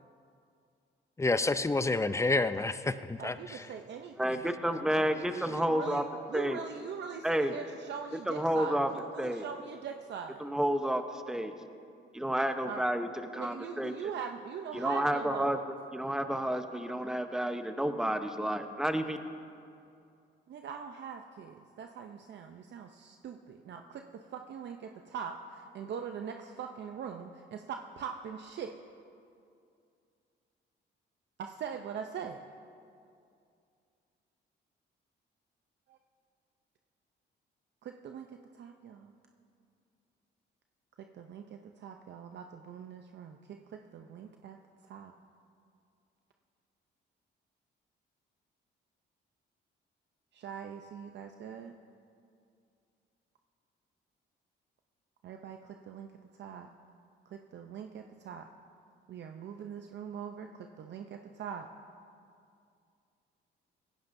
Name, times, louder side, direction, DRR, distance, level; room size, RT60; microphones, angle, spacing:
voice 1, 1.2-3.6, left 3 dB, 15° left, 12 dB, 0.5 m, -29 dB
voice 2, 3.2-6.0 6.3-10.5 12.7-12.9 13.4-15.6 20.5-28.8 31.4-32.4 35.9-36.0 37.8-38.3 38.6-39.1 41.0-44.6 44.9-45.1 50.3-51.7 55.2-56.1 56.4-56.7 57.3-58.5 59.1-61.7, right 7 dB, 60° right, 5 dB, 0.7 m, -42 dB
voice 3, 4.2-6.0 6.3-6.6 7.2-7.5 8.3-8.9 9.2-9.5 10.4-11.5 12.1-14.1 14.7-15.6 15.9-19.2, equal, 5° right, 7 dB, 0.9 m, -30 dB
18.0 x 16.0 x 2.7 m, 2.5 s
cardioid pair, 90°, 20 cm